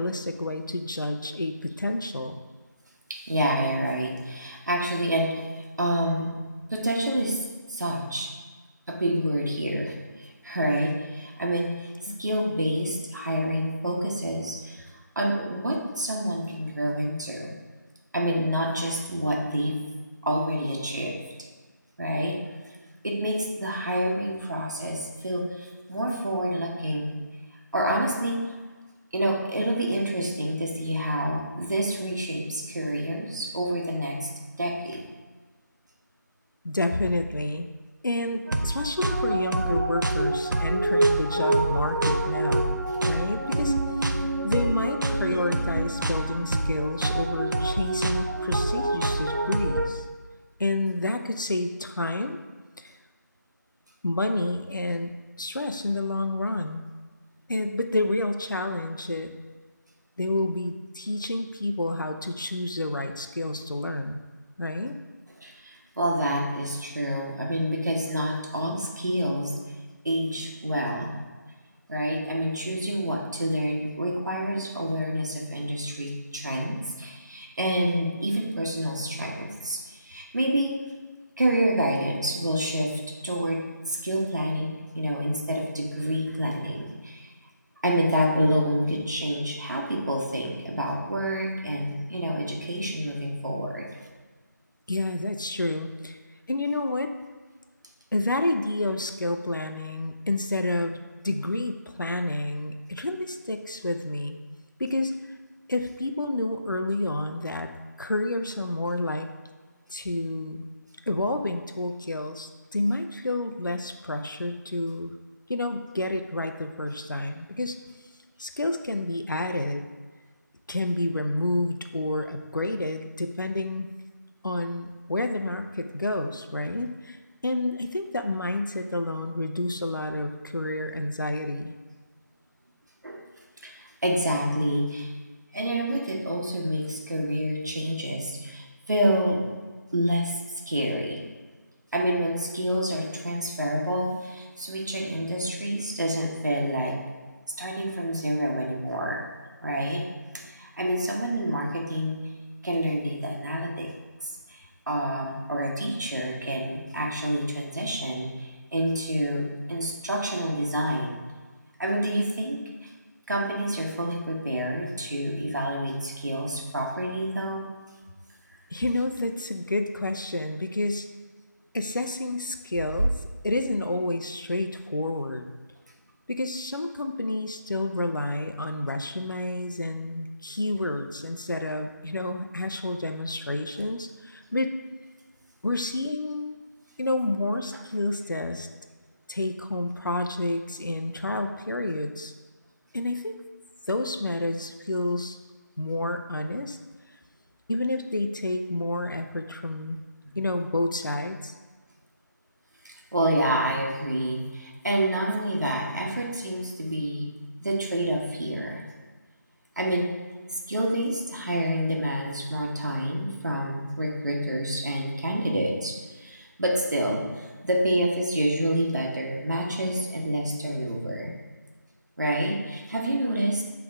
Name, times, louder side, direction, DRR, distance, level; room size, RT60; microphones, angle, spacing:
voice 1, 0.0-2.4 12.1-12.2 36.6-37.7 38.0-42.8 43.1-43.7 44.0-44.1 44.4-50.0 50.6-52.4 52.8-52.9 54.0-55.1 55.4-56.8 57.5-59.3 60.2-64.2 64.6-64.9 94.9-96.2 96.5-97.1 98.1-104.4 104.8-105.1 105.7-107.7 108.0-109.3 109.9-110.6 111.1-115.1 115.5-117.8 118.4-119.9 120.7-123.9 124.4-127.2 127.4-131.7 168.7-171.1 171.7-173.1 173.4-175.5 176.3-184.7 185.6-186.6 187.0-188.7 189.3-192.3 192.9-193.4 193.9-195.4 195.8-196.8 197.7-200.0 200.4-201.5, left 2 dB, 90° left, 6 dB, 0.7 m, -29 dB
voice 2, 3.1-6.3 6.7-8.3 8.9-11.9 12.2-14.9 15.1-17.6 18.1-19.8 20.2-21.2 22.0-22.4 23.0-27.2 27.7-28.5 29.1-34.3 34.6-35.0 65.4-69.5 70.0-71.1 71.9-80.8 81.4-87.3 87.8-93.9 133.0-133.2 133.6-135.1 135.5-139.5 139.9-140.4 140.7-141.2 141.9-147.0 147.6-149.2 149.6-150.1 150.3-152.2 152.6-153.9 154.2-161.2 161.8-162.9 163.3-167.6 200.2-200.4 202.8-207.2 207.6-208.8 209.8-210.1 210.5-221.3 222.2-223.6, equal, 65° right, -1 dB, 1.4 m, -28 dB
sound 1, 38.5-49.9, right 2 dB, 90° right, 0.6 m, -26 dB
7.8 x 3.5 x 3.6 m, 1.4 s
figure-of-eight pair, 170°, 10 cm